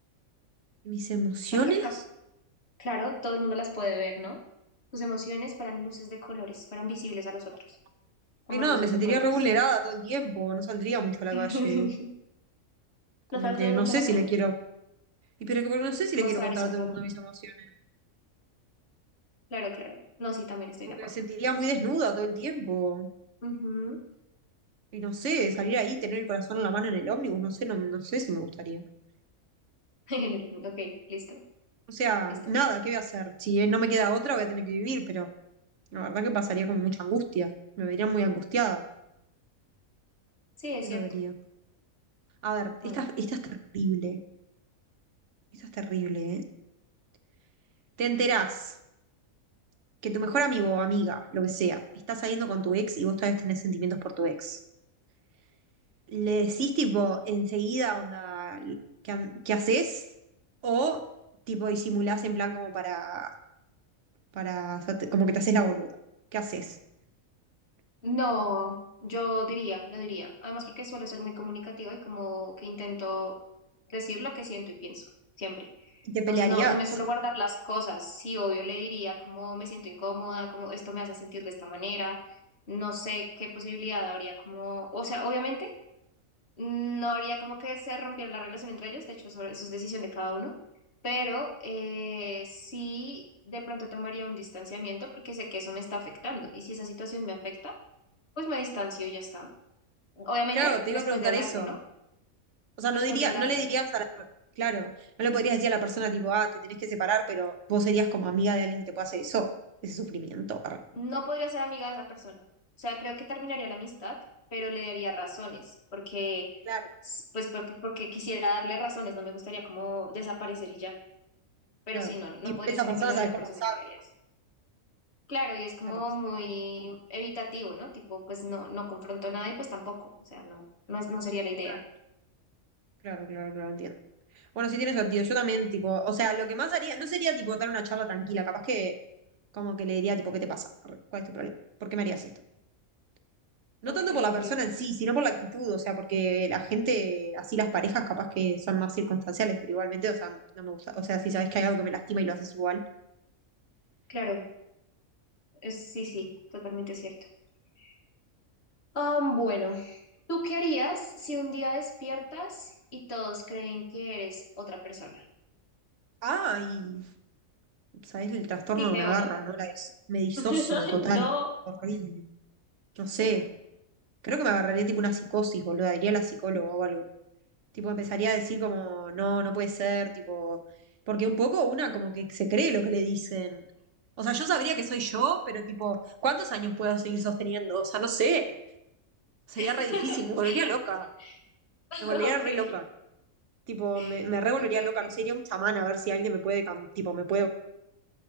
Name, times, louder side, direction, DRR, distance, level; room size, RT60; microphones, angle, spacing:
voice 1, 0.8-1.9 8.5-11.9 13.3-14.5 15.4-17.7 21.0-23.1 24.9-28.8 31.9-35.3 35.9-38.9 40.8-41.3 42.4-44.2 45.5-46.4 48.0-48.8 50.0-54.6 56.1-60.0 60.6-61.1 61.5-63.4 64.3-66.0 66.3-66.8 76.0-76.8 100.6-101.8 102.8-104.2 104.6-104.9 105.2-109.5 109.8-110.8 116.7-116.8 121.9-122.1 122.4-123.8 131.6-131.8 133.0-134.0 134.6-138.9 139.5-141.6 141.8-142.3 143.8-152.8 166.2-167.0 168.0-171.2 171.7-172.2 173.0-173.5 174.2-177.0 177.7-180.6 181.1-183.6 184.2-188.6 189.5-191.1 192.0-192.8 193.7-197.5, right 4 dB, 65° right, 7 dB, 0.9 m, -29 dB
voice 2, 1.5-1.9 2.8-4.4 4.9-7.8 8.5-9.2 11.3-12.1 13.3-14.3 16.2-17.0 19.5-21.1 23.4-24.0 30.1-31.4 32.3-32.4 40.6-41.0 42.8-43.0 68.0-73.3 73.9-75.0 75.4-76.0 76.3-82.4 82.7-85.7 86.6-90.5 91.0-97.7 98.4-99.5 100.2-101.8 102.9-103.6 110.9-112.4 112.8-114.1 114.5-116.5 117.0-121.0 121.9-124.0 125.3-131.8 143.9-144.6 154.1-154.4 155.6-157.1 157.8-157.9 158.9-160.0 160.3-165.2 168.8-169.3 170.4-171.5 173.2-173.4 189.6-190.7 191.2-191.3 191.9-192.7 194.0-194.3 194.8-195.1, left 1 dB, 50° left, 1 dB, 1.5 m, -34 dB
6.6 x 4.7 x 5.9 m, 0.85 s
omnidirectional pair, 1.5 m